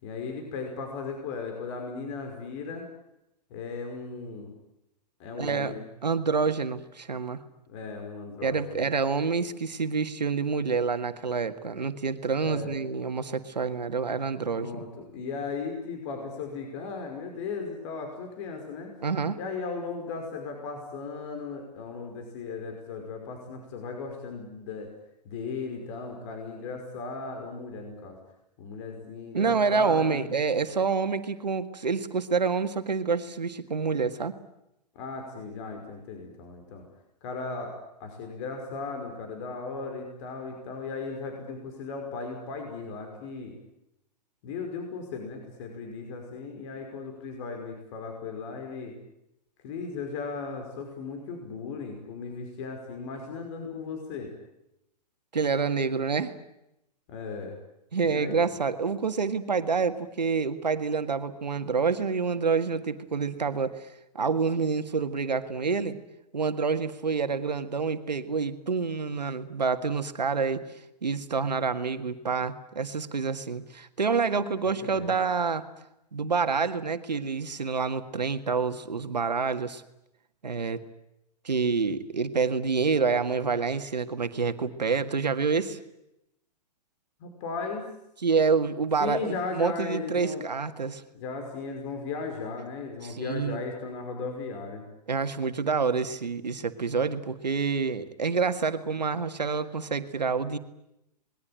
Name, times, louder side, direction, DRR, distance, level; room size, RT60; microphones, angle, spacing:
voice 1, 0.0-2.9 3.5-4.5 5.2-5.8 7.7-8.8 12.4-12.8 14.5-18.9 19.4-24.9 25.3-28.2 28.6-30.2 35.0-36.8 37.2-43.5 44.4-49.0 49.6-54.3 57.1-57.6 58.0-58.4 74.6-75.1 87.2-87.9 89.0-90.4 91.1-94.9, left 4 dB, 45° left, 3 dB, 5.3 m, -36 dB
voice 2, 5.4-5.7 6.0-7.4 8.4-14.8 19.0-19.4 29.3-34.4 55.3-56.3 57.9-63.9 64.1-66.0 66.3-70.6 71.0-75.6 76.1-79.8 80.4-80.8 81.4-85.8 88.2-91.0 93.0-93.6 95.1-100.6, right 5 dB, 80° right, 9 dB, 1.9 m, -27 dB
27.5 x 21.0 x 9.1 m, 0.85 s
figure-of-eight pair, 115°, 21 cm